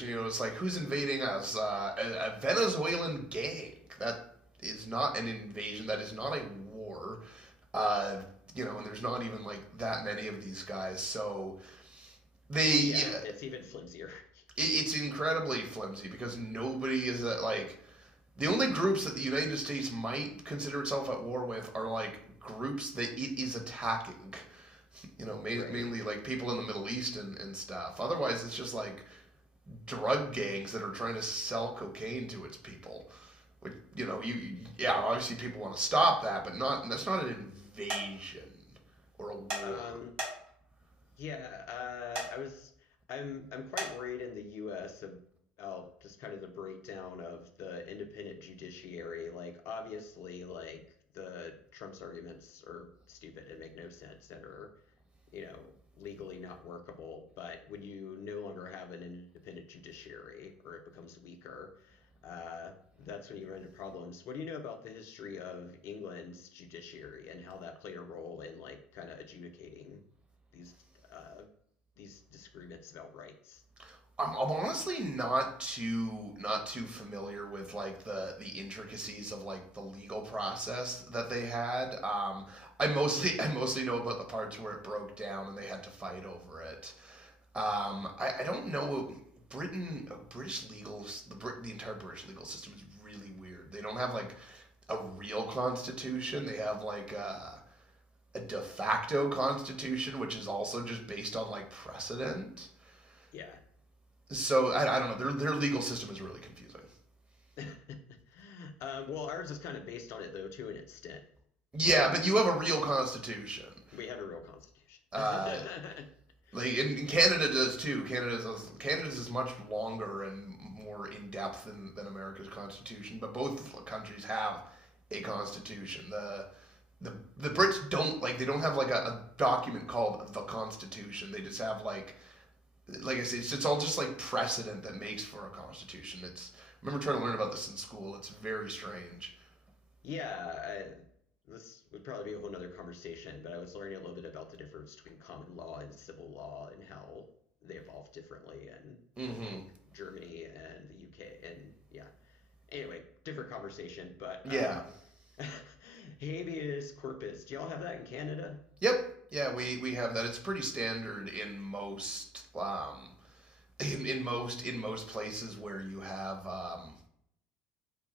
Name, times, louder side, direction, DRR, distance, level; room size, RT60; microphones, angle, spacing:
voice 1, 0.0-3.7 4.0-4.2 4.6-8.3 8.5-12.2 12.5-13.2 14.6-18.1 18.4-22.1 22.4-29.2 29.7-38.5 39.2-39.8 73.8-89.2 89.5-97.6 98.3-103.3 104.3-106.8 111.7-114.0 115.1-115.6 116.5-126.7 127.0-132.4 132.9-139.3 149.2-149.7 154.4-154.8 158.8-159.0 159.3-163.1 163.8-167.0, right 1 dB, 25° right, 3 dB, 0.6 m, -34 dB
voice 2, 12.7-14.4 25.5-25.9 39.6-40.1 41.2-45.2 45.6-50.8 51.1-54.7 55.3-70.0 70.5-70.7 71.1-71.5 72.0-73.6 103.3-103.6 107.6-111.2 111.9-112.0 113.9-116.1 116.5-116.7 140.0-141.0 141.5-147.3 147.6-149.0 149.2-149.6 149.9-152.4 152.7-154.8 155.4-158.6, left 6 dB, 60° left, 6 dB, 0.3 m, -44 dB
sound 1, 37.9-38.0 39.5-39.6 40.2-40.6 42.1-42.3 43.8-43.9, right 1 dB, 85° right, 0.8 m, -35 dB
2.2 x 2.0 x 3.8 m, 0.67 s
hypercardioid pair, 60°, 5 cm